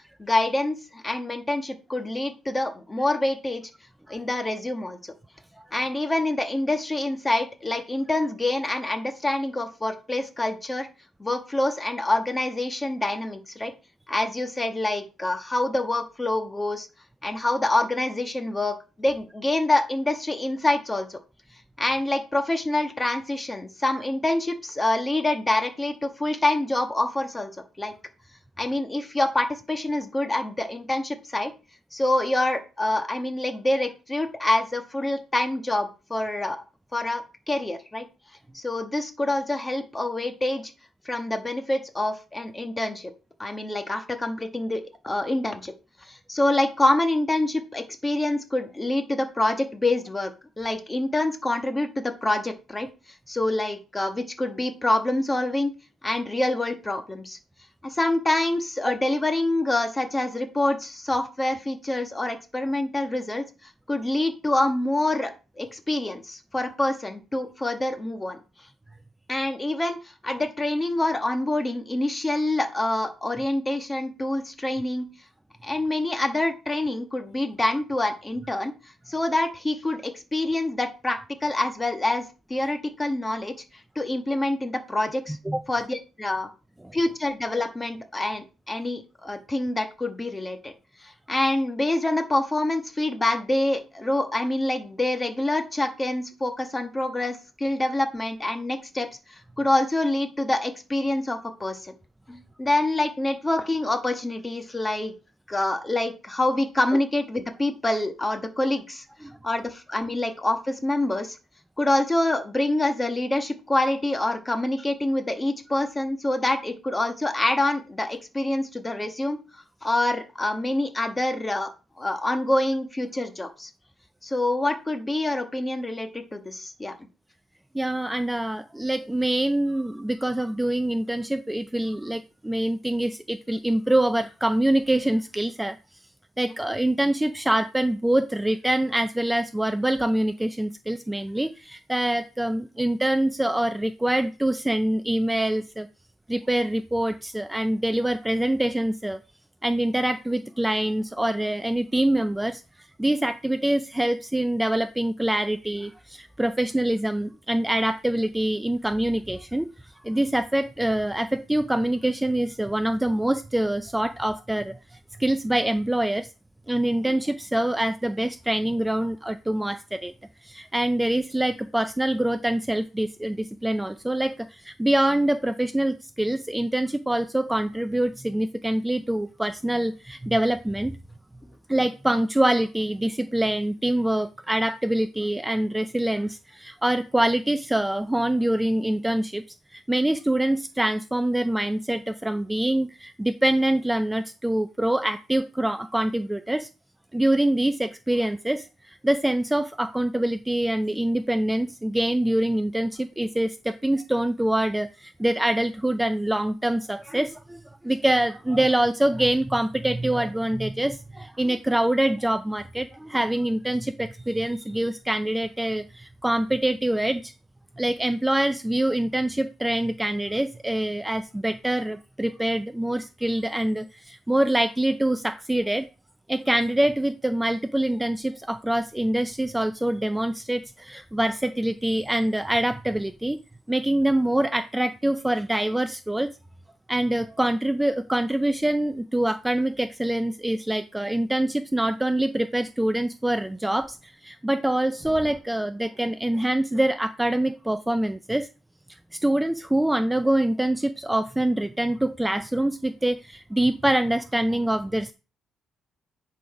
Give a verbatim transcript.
guidance and mentorship could lead to the more weightage in the resume also. And even in the industry insight, like interns gain an understanding of workplace culture, workflows, and organization dynamics, right? As you said, like uh, how the workflow goes and how the organization work, they gain the industry insights also. And like professional transitions, some internships uh, lead it directly to full-time job offers also. Like, I mean, if your participation is good at the internship side, so your uh, I mean, like they recruit as a full-time job for uh, for a career, right? So this could also help a weightage from the benefits of an internship, I mean, like after completing the uh, internship. So like common internship experience could lead to the project based work, like interns contribute to the project, right? So like uh, which could be problem solving and real world problems. Sometimes uh, delivering uh, such as reports, software features, or experimental results could lead to a more experience for a person to further move on. And even at the training or onboarding, initial uh, orientation, tools training, and many other training could be done to an intern so that he could experience that practical as well as theoretical knowledge to implement in the projects for their uh, future development and any uh, thing that could be related. And based on the performance feedback, they ro- I mean, like their regular check-ins focus on progress, skill development, and next steps could also lead to the experience of a person. Then like networking opportunities, like uh, like how we communicate with the people or the colleagues or the f- I mean, like office members, could also bring us a leadership quality or communicating with the each person, so that it could also add on the experience to the resume or uh, many other uh, uh, ongoing future jobs. So what could be your opinion related to this? Yeah. Yeah, and uh, like main because of doing internship, it will like main thing is it will improve our communication skills. Uh, like uh, internship sharpen both written as well as verbal communication skills mainly. Like um, interns are required to send emails, uh, prepare reports, uh, and deliver presentations, uh, and interact with clients or uh, any team members. These activities helps in developing clarity, professionalism, and adaptability in communication. This effect, uh, effective communication is one of the most uh, sought after skills by employers, and internships serve as the best training ground uh, to master it. And there is like personal growth and self dis- discipline also. Like beyond the professional skills, internship also contributes significantly to personal development, like punctuality, discipline, teamwork, adaptability, and resilience are qualities uh, honed during internships. Many students transform their mindset from being dependent learners to proactive cro- contributors. During these experiences, the sense of accountability and independence gained during internship is a stepping stone toward uh, their adulthood and long-term success, because they'll also gain competitive advantages in a crowded job market. Having internship experience gives candidate a competitive edge. Like employers view internship trained candidates uh, as better prepared, more skilled, and more likely to succeed at. A candidate with multiple internships across industries also demonstrates versatility and adaptability, making them more attractive for diverse roles. And uh, contribu- contribution to academic excellence is like uh, internships not only prepare students for jobs, but also like uh, they can enhance their academic performances. Students who undergo internships often return to classrooms with a deeper understanding of their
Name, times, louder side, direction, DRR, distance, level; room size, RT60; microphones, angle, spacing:
voice 1, 0.2-3.6 4.1-5.1 5.7-10.9 11.2-13.7 14.1-16.9 17.2-21.2 21.8-27.5 27.8-27.9 28.6-31.5 31.9-36.6 36.9-38.0 38.5-40.6 41.0-43.1 43.4-45.7 46.0-50.3 50.6-52.9 53.3-55.7 56.0-57.4 57.8-63.5 63.9-68.4 69.3-70.0 70.2-75.1 75.6-78.7 79.1-82.2 82.5-83.5 83.9-85.4 85.7-86.5 86.9-90.7 91.0-101.9 102.3-105.1 105.5-109.0 109.4-111.4 111.8-119.4 119.8-123.7 124.2-126.9, left 1 dB, 15° left, 6 dB, 1.3 m, -26 dB
voice 2, 127.7-136.0 136.4-145.9 146.3-149.2 149.6-166.3 166.7-170.1 170.4-181.0 181.7-189.4 189.7-196.7 197.1-217.3 217.8-225.9 226.3-233.4 233.7-236.3 236.9-248.5 249.1-255.1, right 1 dB, 10° right, 11 dB, 0.4 m, -25 dB
10.0 x 3.9 x 4.9 m, 0.32 s
cardioid pair, 90°, 0 cm